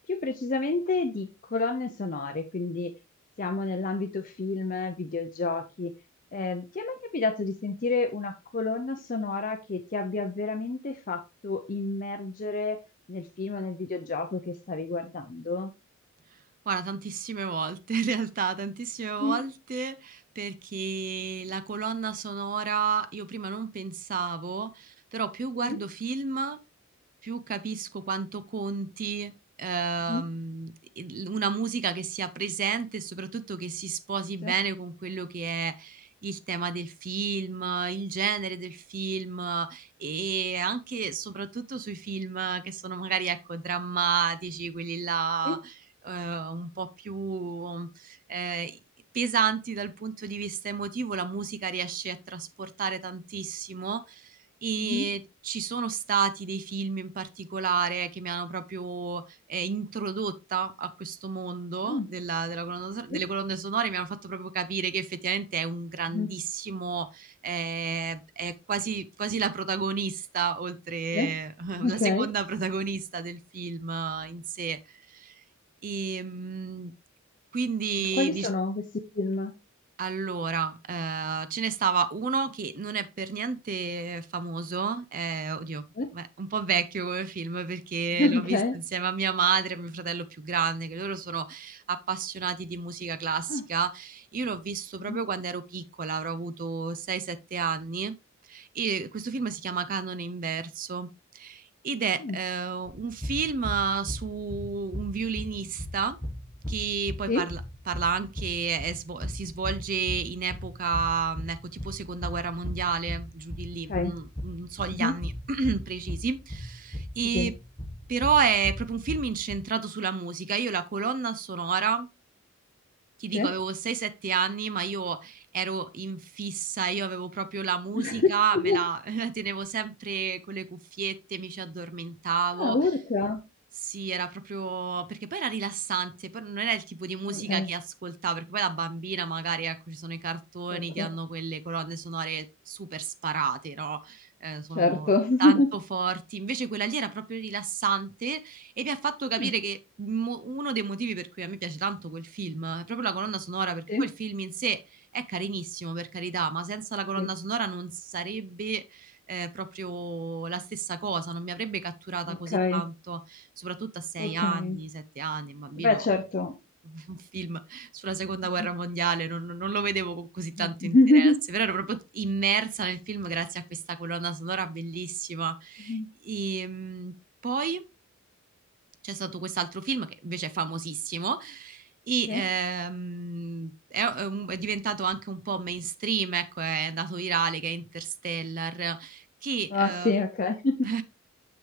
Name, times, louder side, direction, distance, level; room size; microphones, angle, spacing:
voice 1, 0.1-2.9 3.4-5.9 6.3-12.8 13.1-15.7 19.2-19.4 25.6-25.8 30.1-30.2 34.4-34.5 45.4-45.6 54.8-55.1 61.8-62.1 63.1-63.2 66.1-66.3 71.1-71.3 71.8-72.3 78.0-78.8 79.1-79.5 86.0-86.1 88.1-88.8 93.5-93.6 95.0-95.2 102.2-102.4 107.3-107.4 113.9-114.2 115.0-115.1 117.3-117.5 123.3-123.5 128.0-128.2 128.5-128.8 132.6-133.4 137.3-137.7 140.7-141.1 144.7-145.7 149.4-149.5 153.9-154.1 157.2-157.3 162.3-162.8 164.2-164.8 165.8-166.6 170.6-171.4 175.9-176.1 182.3-182.4 189.7-190.9, left 2 dB, 40° left, 0.6 m, -27 dB
voice 2, 16.7-26.6 27.2-29.3 29.6-45.7 46.0-48.8 49.1-59.2 59.5-74.8 75.1-75.4 75.8-76.9 77.5-78.5 80.0-85.9 86.1-98.2 98.5-101.1 101.3-106.2 106.7-107.6 107.9-117.5 118.1-122.1 123.2-132.8 133.8-145.1 145.4-166.0 166.9-176.0 176.2-177.1 177.4-177.8 179.0-190.1 190.8-191.0, right 5 dB, 40° right, 0.5 m, -31 dB
sound 1, 102.9-119.5, equal, 15° left, 1.2 m, -37 dB
7.0 x 6.2 x 3.2 m
head